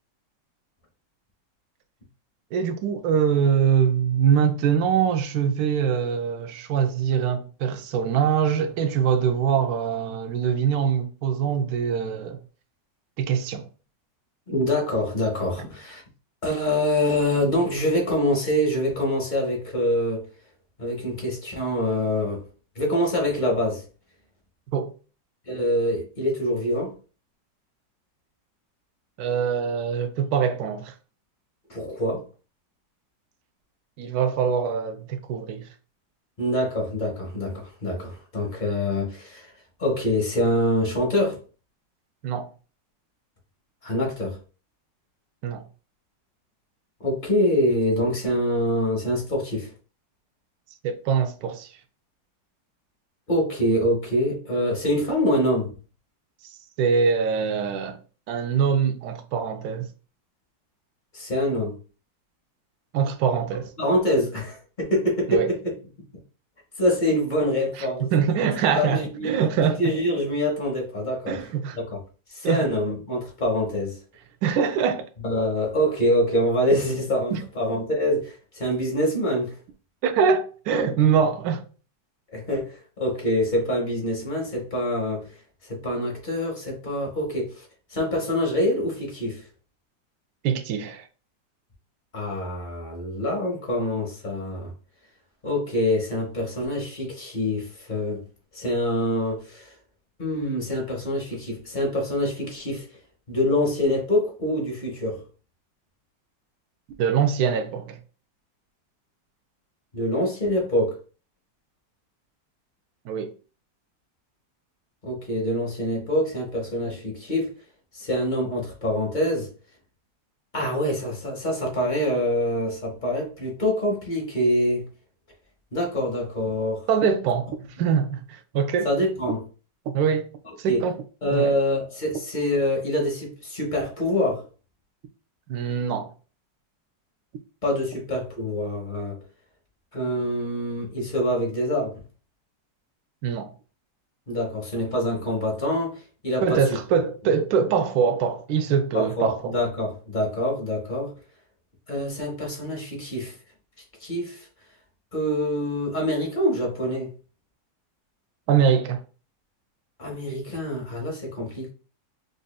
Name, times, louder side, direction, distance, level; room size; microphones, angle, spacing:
voice 1, 2.5-12.4 13.2-13.7 24.7-24.9 29.2-30.9 34.0-35.7 42.2-42.5 45.4-45.6 50.8-51.7 56.8-58.0 58.3-59.9 62.9-63.7 65.3-65.5 67.8-67.9 68.1-69.9 71.3-71.8 72.4-72.7 74.4-75.1 77.3-77.4 80.0-81.6 90.4-91.0 107.0-108.0 113.1-113.3 126.9-127.5 127.8-128.9 129.9-130.3 130.6-131.0 131.3-131.5 135.5-136.1 143.2-143.5 146.4-149.5 158.5-159.0, right 7 dB, 75° right, 0.9 m, -23 dB
voice 2, 14.5-16.0 16.4-20.3 20.8-22.4 22.7-23.8 25.4-26.9 31.7-32.2 36.4-39.5 39.8-41.4 43.8-44.4 47.0-49.7 53.3-55.7 61.1-61.8 63.8-65.7 66.8-68.1 68.7-69.3 69.6-71.4 71.7-71.8 72.3-74.0 75.2-79.6 82.3-85.3 85.6-89.4 92.1-94.7 95.4-98.2 98.5-99.7 100.2-102.9 103.3-105.2 109.9-111.0 115.0-117.5 117.9-119.5 120.5-124.8 125.7-126.9 128.8-129.4 130.7-130.8 131.2-134.4 137.6-139.2 139.9-142.0 144.3-146.6 148.9-151.1 151.9-153.3 154.0-154.5 155.1-157.1 160.0-161.7, left 1 dB, 30° left, 1.0 m, -25 dB
5.2 x 2.5 x 2.2 m
omnidirectional pair, 2.0 m